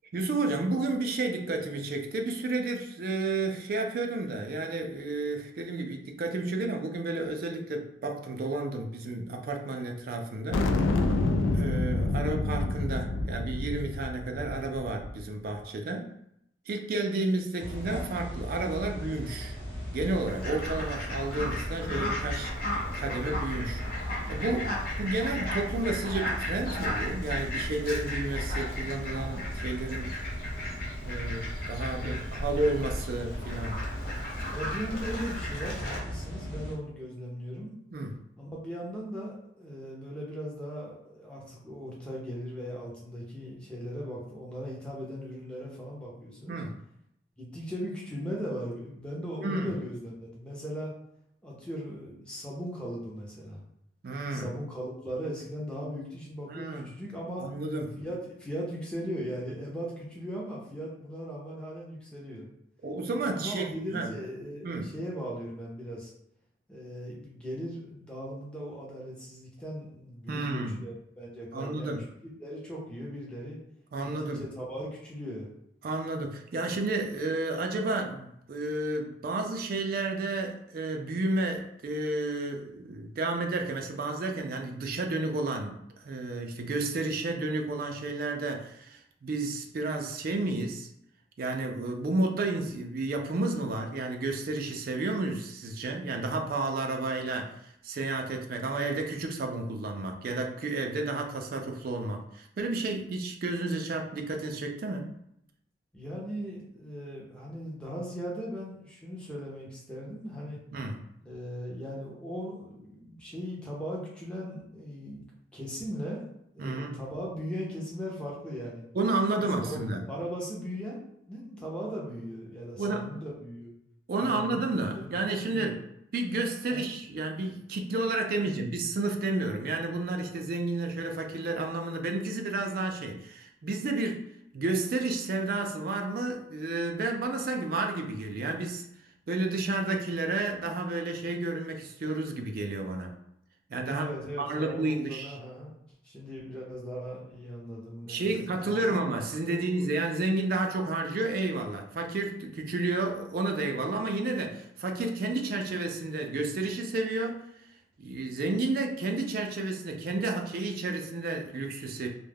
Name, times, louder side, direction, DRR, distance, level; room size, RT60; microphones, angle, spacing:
voice 1, 0.1-10.7 11.5-16.1 16.7-19.6 19.9-22.5 22.9-23.8 24.3-24.7 25.0-30.1 31.0-33.8 37.9-38.2 46.5-46.7 49.4-49.7 54.0-54.5 56.5-56.9 57.4-58.0 62.8-63.6 63.9-64.1 64.6-64.9 70.3-70.8 71.5-72.0 73.9-74.4 75.8-90.9 91.4-97.5 97.8-105.1 110.7-111.0 116.6-117.0 118.9-120.0 122.8-123.1 124.1-125.8 126.1-134.2 134.5-138.8 139.3-143.1 143.7-144.0 144.4-145.4 148.1-157.4 158.0-162.1, right 2 dB, 50° right, 3 dB, 0.3 m, -31 dB
sound 1, 10.5-15.2, left 2 dB, 90° left, 0.3 m, -28 dB
sound 2, 17.6-36.7, equal, 65° left, 1.0 m, -38 dB
Fowl, 20.3-36.0, left 1 dB, 50° left, 0.6 m, -35 dB
voice 2, 31.9-32.2 34.5-37.8 38.4-46.6 47.4-50.9 51.4-53.6 54.3-57.5 58.0-62.5 63.2-66.1 66.7-71.9 72.2-73.6 74.0-75.5 105.9-110.6 111.2-115.2 115.5-118.9 119.3-123.7 124.2-125.2 125.5-125.7 126.7-126.8 128.3-128.7 143.9-145.7 146.0-148.2 148.6-149.0 149.5-150.0, equal, 5° left, -4 dB, 0.6 m, -38 dB
2.2 x 2.0 x 3.3 m, 0.76 s
head